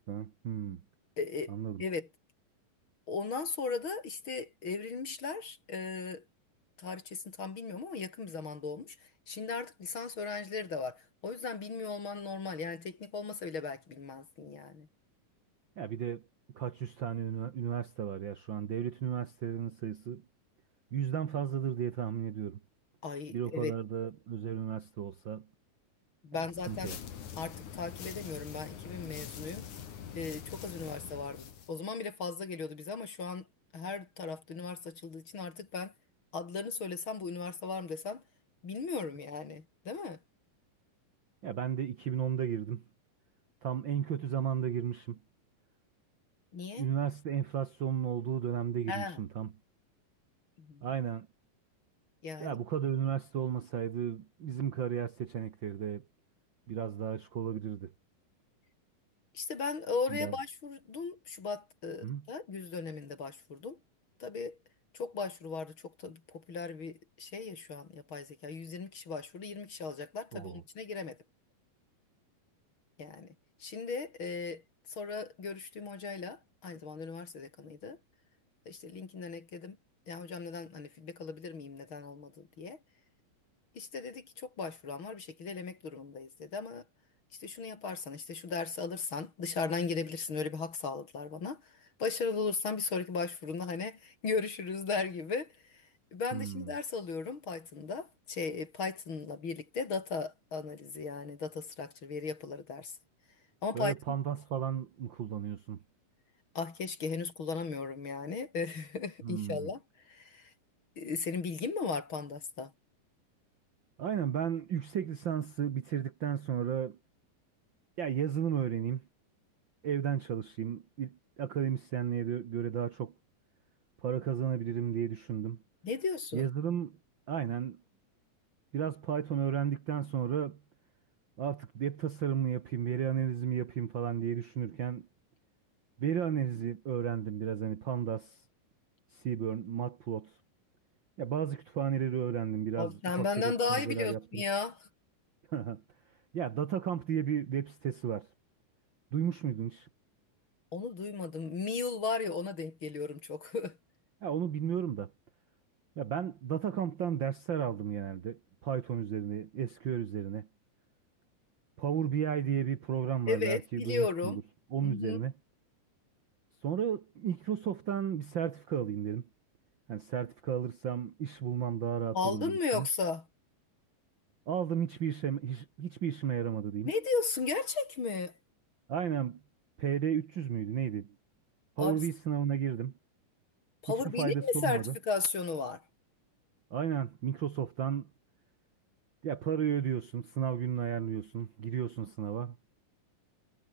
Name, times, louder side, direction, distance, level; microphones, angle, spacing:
voice 1, 0.1-0.8 1.5-1.8 15.8-16.2 16.5-20.2 20.9-22.6 23.3-25.5 26.7-27.0 41.4-42.8 43.6-45.2 46.8-49.5 50.8-51.3 52.4-56.0 56.7-57.9 60.1-60.3 62.0-62.2 70.3-70.6 96.3-96.7 103.7-105.8 109.2-109.7 114.0-117.0 118.0-119.0 119.8-123.1 124.0-125.6 126.3-127.0 127.3-127.8 128.7-130.6 131.4-135.1 136.0-138.4 139.1-140.3 141.2-142.9 143.2-144.4 145.5-145.8 146.3-148.3 149.1-149.9 154.2-155.1 156.0-160.5 161.8-164.4 164.7-165.3 166.6-169.3 169.9-172.9 174.5-176.9 178.9-179.4 179.8-181.1 181.8-182.9 184.2-184.9 186.7-188.1 189.2-192.6, right 9 dB, 65° right, 1.1 m, -33 dB
voice 2, 1.2-2.1 3.1-6.2 6.8-14.9 23.0-23.7 26.2-27.0 27.4-29.6 30.1-33.5 33.7-35.9 36.3-38.2 38.6-40.2 46.5-46.9 48.9-49.2 50.6-50.9 52.2-52.6 59.3-63.8 64.2-64.6 64.9-71.2 73.0-73.3 73.6-74.6 74.9-78.0 78.7-79.8 80.1-82.8 83.8-86.8 87.4-95.8 96.1-103.0 103.6-103.9 106.6-109.8 110.1-110.5 111.0-112.7 125.8-126.5 142.8-144.9 150.7-153.8 163.3-164.4 164.8-165.2 172.1-173.3 176.9-178.3 181.8-182.0 183.8-185.8, left 4 dB, 40° left, 3.4 m, -36 dB
sound 1, 26.5-31.8, left 8 dB, 60° left, 3.7 m, -44 dB
omnidirectional pair, 3.9 m